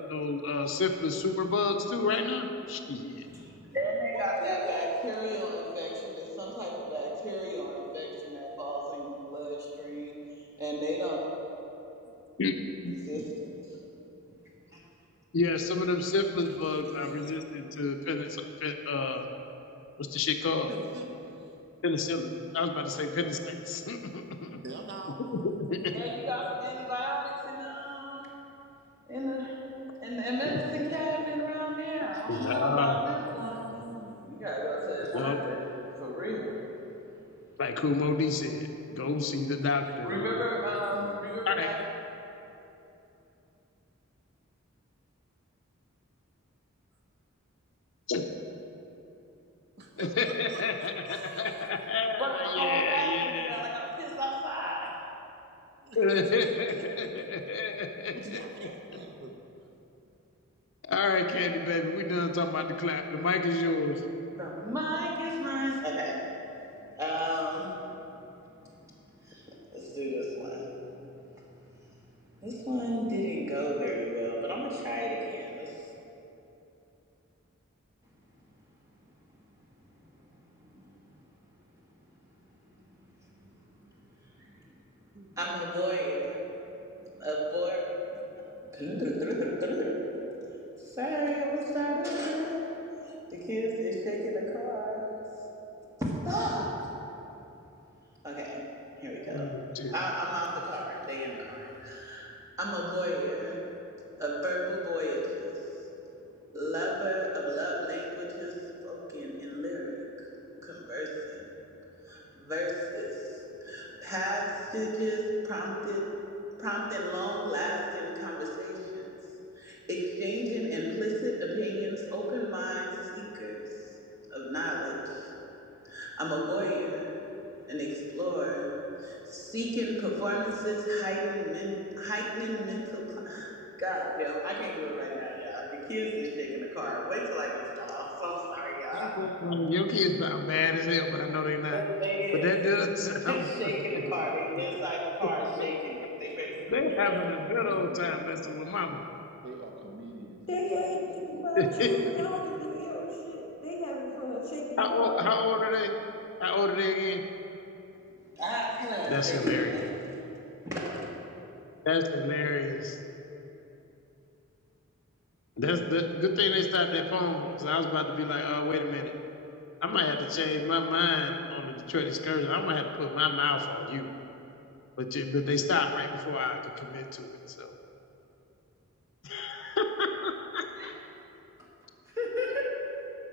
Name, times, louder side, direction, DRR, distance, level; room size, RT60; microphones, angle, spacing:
voice 1, 0.1-3.1 12.4-12.5 12.8-13.2 15.3-19.3 20.0-20.7 21.8-24.6 25.7-25.9 30.4-30.6 32.3-33.0 35.1-35.4 37.6-40.4 41.5-41.7 48.1-48.2 50.0-53.6 56.0-58.4 60.8-64.0 99.3-99.9 138.9-141.8 142.3-143.4 145.7-145.8 146.7-149.0 151.6-151.9 154.8-155.9 156.4-157.2 159.1-159.7 161.8-163.0 165.6-169.1 169.8-174.1 175.0-177.7 179.2-180.9, left 4 dB, 65° left, 6 dB, 0.5 m, -29 dB
voice 2, 3.2-10.1 10.6-11.3 12.9-13.5 14.7-14.8 25.9-28.3 29.1-29.6 30.0-33.6 34.3-35.6 36.0-36.6 40.0-41.8 52.2-54.9 64.3-66.2 66.9-68.0 69.2-69.5 69.7-70.9 72.4-75.9 80.6-80.9 84.4-84.5 85.4-86.4 87.1-87.8 88.1-88.2 88.7-90.0 90.8-92.7 93.0-95.2 96.0-96.7 98.2-98.6 99.0-99.5 99.9-103.6 104.2-105.6 106.5-110.0 110.6-111.6 112.0-116.0 116.6-119.2 119.5-123.7 124.3-125.3 125.8-127.1 127.7-128.7 129.0-139.1 141.7-142.5 143.3-146.6 147.0-147.3 158.4-159.9 160.6-161.0 180.8-180.9 182.1-182.6, equal, 15° right, -4 dB, 1.6 m, -33 dB
voice 3, 4.1-5.0 12.0-12.1 16.4-17.4 20.7-21.6 24.6-25.2 33.3-34.5 40.9-41.3 49.8-51.8 52.6-54.0 55.8-57.3 58.1-59.4 85.1-85.3 146.5-148.2 149.4-152.0, right 2 dB, 55° right, 2 dB, 0.9 m, -44 dB
voice 4, 150.5-155.2, left 1 dB, 25° left, -3 dB, 1.4 m, -33 dB
11.5 x 6.2 x 5.1 m, 2.9 s
head